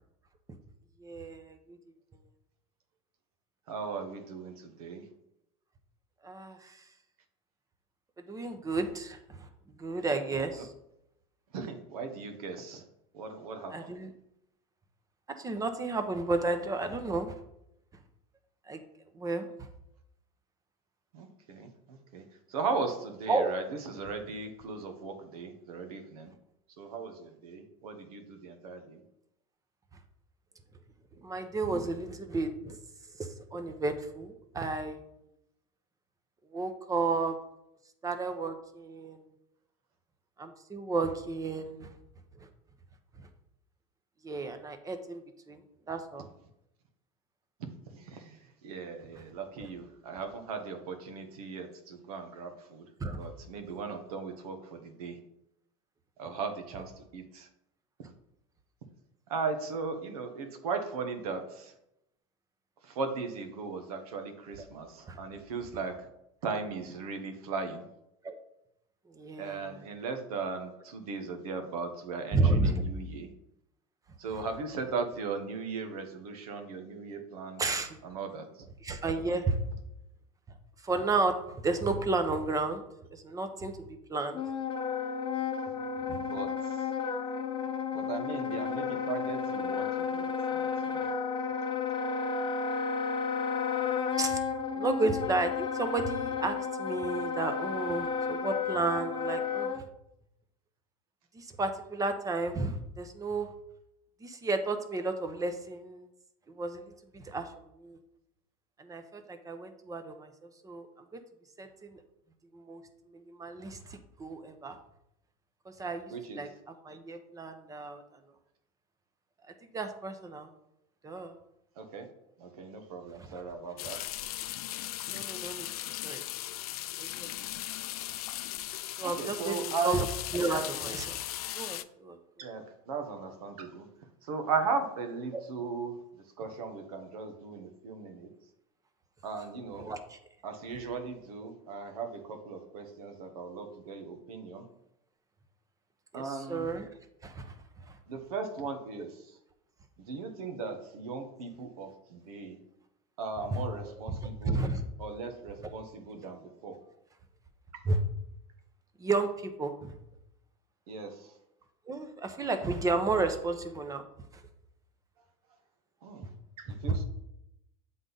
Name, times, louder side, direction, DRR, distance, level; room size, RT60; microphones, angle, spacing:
voice 1, 1.0-1.8 6.2-6.8 8.3-9.5 9.8-10.7 13.7-14.1 15.4-17.3 18.7-18.8 19.1-19.7 23.3-23.5 31.2-32.8 33.2-35.0 36.5-37.3 38.0-39.2 40.4-41.9 44.2-45.2 45.5-45.6 45.9-46.2 49.6-49.7 53.0-53.3 65.1-65.2 68.2-68.3 69.1-69.8 72.3-72.8 77.6-78.0 78.8-79.6 80.8-82.8 83.1-84.4 86.1-86.2 94.2-94.4 94.7-99.9 101.3-103.5 104.2-106.1 106.5-106.8 107.1-107.5 107.8-108.0 108.8-110.3 110.6-110.9 111.6-112.0 112.5-112.8 113.1-114.8 115.7-118.0 119.7-120.5 121.0-121.4 123.2-123.4 123.9-124.0 125.1-125.7 126.0-126.2 127.0-127.3 129.0-129.6 129.8-130.0 130.3-131.2 131.5-132.2 135.3-135.4 139.8-140.2 146.1-146.9 147.2-147.5 147.9-148.0 153.5-153.6 154.1-154.2 154.4-154.8 157.8-158.0 159.0-159.9 161.9-164.0 164.3-164.4 166.9-167.0, right 3 dB, 20° right, 7 dB, 0.9 m, -32 dB
voice 2, 3.7-5.0 10.6-10.7 11.5-12.8 13.1-14.0 21.1-26.3 26.8-29.0 47.6-55.2 56.2-57.5 59.3-61.7 62.8-66.1 66.4-67.8 69.4-73.3 74.2-78.6 86.2-86.9 87.9-90.2 90.5-91.0 116.1-116.5 121.8-122.1 122.4-124.0 129.0-130.0 132.4-133.9 134.2-138.3 139.2-139.9 140.4-144.6 146.1-146.7 148.1-149.4 150.1-152.6 153.2-154.6 155.0-156.8 157.7-157.8 160.9-161.3 166.0-166.3 166.6-167.1, right 4 dB, 80° right, 6 dB, 1.2 m, -37 dB
Wind instrument woodwind instrument, 84.3-99.8, left 6 dB, 25° left, 0.7 m, -32 dB
sound 1, 123.8-131.8, left 14 dB, 90° left, 0.4 m, -38 dB
7.9 x 3.8 x 3.9 m, 0.82 s
supercardioid pair, 110°, 19 cm